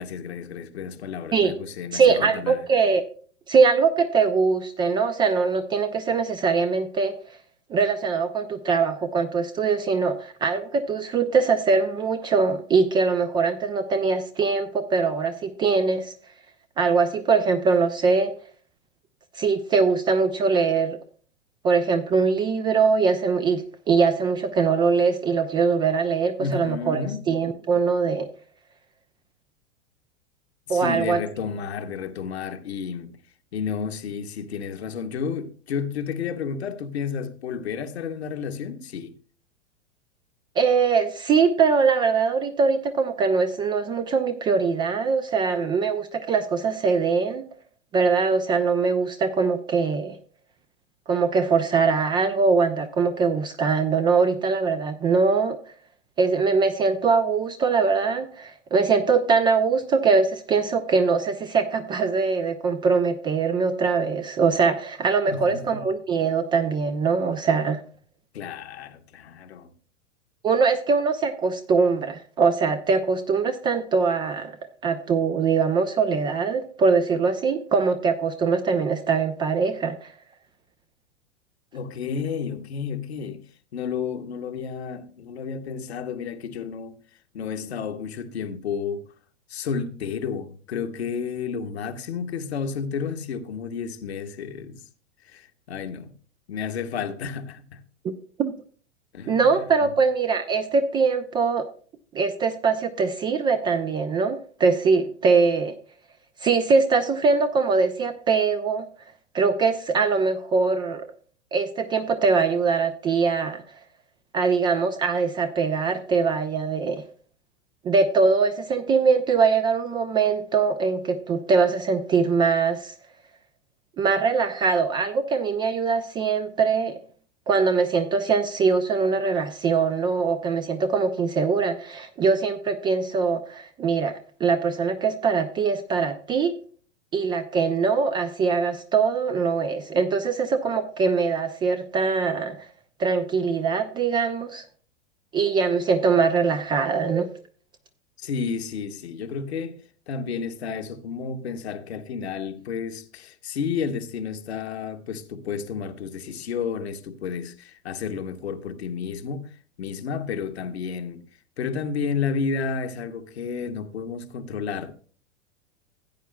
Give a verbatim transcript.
Gracias, gracias, gracias por esas palabras. Me, Sí, pues, eh, me sí, hacen algo continuar. que, sí, algo que te guste, ¿no? O sea, no, no tiene que ser necesariamente relacionado con tu trabajo, con tu estudio, sino algo que tú disfrutes hacer mucho y que a lo mejor antes no tenías tiempo, pero ahora sí tienes. Algo así, por ejemplo, no sé si te gusta mucho leer, por ejemplo, un libro y hace, y, y hace mucho que no lo lees y lo quieres volver a leer, pues a lo mejor es Ujú. tiempo, ¿no? De, o Sí, algo de así. retomar, de retomar y, y no, sí, sí tienes razón. Yo, yo, yo te quería preguntar, ¿tú piensas volver a estar en una relación? Sí. Eh, sí, pero la verdad ahorita, ahorita como que no es, no es mucho mi prioridad, o sea, me gusta que las cosas se den, ¿verdad? O sea, no me gusta como que, como que forzar a algo o andar como que buscando, ¿no? Ahorita la verdad, no, es- me, me siento a gusto, la verdad, me siento tan a gusto que a veces pienso que no sé si sea capaz de, de comprometerme otra vez, o sea, a lo mejor es como un miedo también, ¿no? O sea... Claro, claro. Uno es que uno se acostumbra, o sea, te acostumbras tanto a, a tu, digamos, soledad, por decirlo así, como te acostumbras también a estar en pareja. Ok, ok, ok. No lo, no lo había, no lo había pensado. Mira que yo no, no he estado mucho tiempo soltero. Creo que lo máximo que he estado soltero han sido como diez meses. Ay, no, me hace falta. No, pero pues mira, este tiempo, este espacio te sirve también, ¿no? Te, sí, te, sí, si estás sufriendo como de ese apego, creo que es a lo mejor este tiempo te va a ayudar a ti a, a digamos, a desapegarte, vaya, de de todo ese sentimiento y va a llegar un momento en que tú te vas a sentir más, más relajado. Algo que a mí me ayuda siempre cuando me siento así ansioso en una relación, ¿no? O que me siento como que insegura, yo siempre pienso, mira, la persona que es para ti es para ti y la que no, así hagas todo, no es. Entonces eso como que me da cierta tranquilidad, digamos, y ya me siento más relajada, ¿no? Sí, sí, sí. Yo creo que también está eso como pensar que al final, pues sí, el destino está, pues tú puedes tomar tus decisiones, tú puedes hacer lo mejor por ti mismo, misma, pero también, pero también la vida es algo que no podemos controlar.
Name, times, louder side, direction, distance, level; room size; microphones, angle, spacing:
voice 1, 0.0-2.6 26.4-27.3 30.7-33.1 33.5-39.1 65.3-65.9 68.3-69.7 81.7-83.4 83.7-87.0 87.3-89.1 89.5-94.8 95.3-96.1 96.5-97.8 99.1-99.9 148.2-149.8 150.1-159.5 159.8-161.2 161.6-164.9, left 6 dB, 65° left, 1.1 m, -31 dB
voice 2, 1.9-3.0 3.5-7.2 7.7-16.1 16.8-18.3 19.3-21.0 21.6-28.3 30.7-31.2 40.6-47.5 47.9-50.2 51.1-55.6 56.2-67.8 70.4-74.6 74.8-80.1 98.0-98.1 98.4-98.5 99.3-101.7 102.1-105.7 106.4-108.9 109.3-111.1 111.5-113.6 114.3-117.0 117.8-122.9 124.0-127.0 127.5-136.6 137.1-142.6 143.0-144.6 145.3-147.3, right 5 dB, 15° right, 0.4 m, -22 dB
16.0 x 9.0 x 2.2 m
figure-of-eight pair, 95°, 35 cm